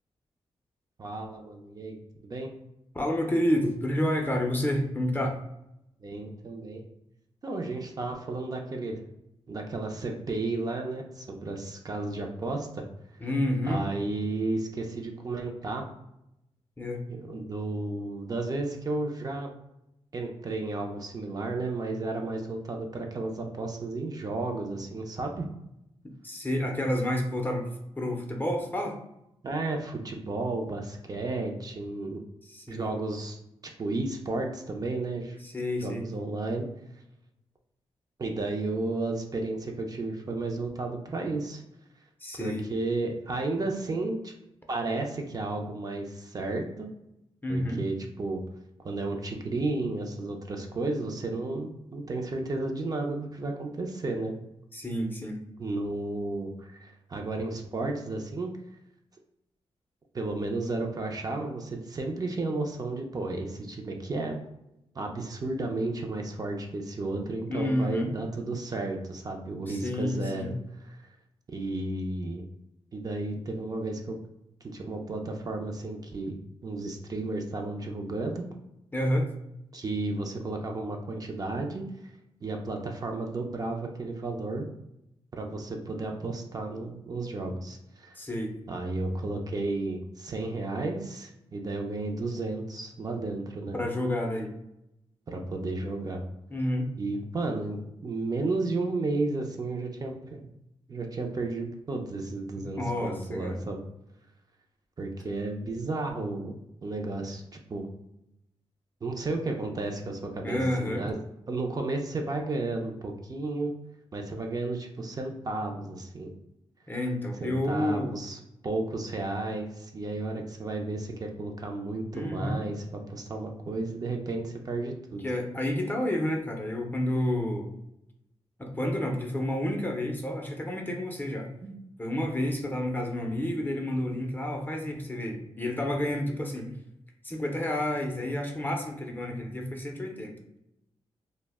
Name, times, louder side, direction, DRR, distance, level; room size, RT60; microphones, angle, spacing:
voice 1, 1.0-2.5 6.0-6.8 7.4-9.0 9.5-12.8 13.6-15.8 17.1-19.5 20.1-25.4 29.4-32.2 32.7-33.4 33.8-35.4 35.8-36.7 38.2-41.6 42.4-44.3 44.7-46.9 47.5-48.4 48.8-54.3 55.6-58.5 60.1-64.4 64.9-70.5 70.8-71.0 71.5-72.4 72.9-74.2 74.7-78.4 79.7-81.8 82.4-84.7 85.3-88.2 88.7-93.8 95.3-96.2 97.0-100.5 100.9-103.8 105.0-107.4 107.7-107.8 109.0-111.2 111.5-113.7 114.1-116.3 117.4-118.4 118.6-122.8 123.1-125.2 131.6-131.7, right 2 dB, 35° right, 2 dB, 0.4 m, -33 dB
voice 2, 2.9-5.4 13.2-13.8 16.8-17.0 26.2-29.0 32.5-32.9 35.4-36.0 42.2-42.7 47.4-47.8 54.7-55.4 67.5-68.1 69.7-70.6 78.9-79.3 88.2-88.5 93.7-94.5 96.5-96.9 102.8-103.6 110.4-111.0 116.9-118.1 122.1-122.7 125.2-127.7 128.6-131.5 132.0-136.7 137.2-140.3, left 1 dB, 20° left, 2 dB, 0.5 m, -30 dB
2.0 x 2.0 x 3.4 m, 0.85 s
cardioid pair, 75°, 11 cm